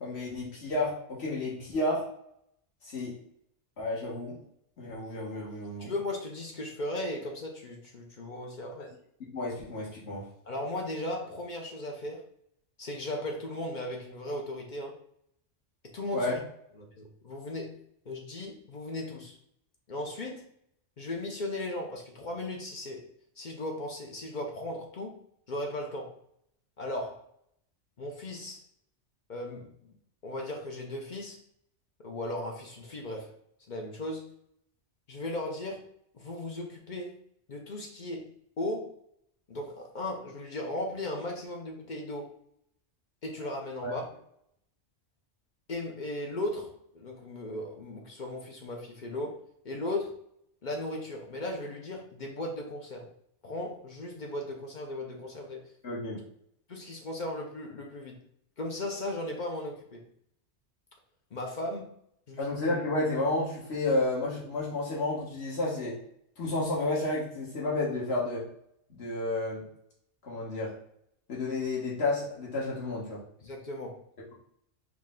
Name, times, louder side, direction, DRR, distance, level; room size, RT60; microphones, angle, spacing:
voice 1, 0.0-2.1 2.8-3.2 3.8-4.3 4.8-5.9 9.3-10.2 16.1-16.4 43.8-43.9 55.8-56.2 62.4-66.0 66.4-68.5 68.9-69.6 70.2-70.7 71.3-73.2, left 2 dB, 65° left, -6 dB, 1.6 m, -31 dB
voice 2, 5.8-8.9 10.5-12.2 12.8-15.0 15.8-16.3 17.0-17.8 18.1-19.4 19.9-20.5 21.0-23.1 23.4-25.1 25.5-26.1 26.8-27.2 28.0-28.6 29.3-29.7 30.2-31.4 32.0-33.3 33.7-34.3 35.1-35.9 36.1-37.2 37.5-38.9 39.5-42.3 43.2-44.1 45.7-49.4 49.6-50.2 50.6-53.1 53.4-55.7 56.7-58.2 58.6-60.0 61.3-61.9 62.3-62.5 73.4-74.0, left 1 dB, 50° left, 0 dB, 0.7 m, -36 dB
4.8 x 2.1 x 3.6 m, 0.70 s
omnidirectional pair, 1.2 m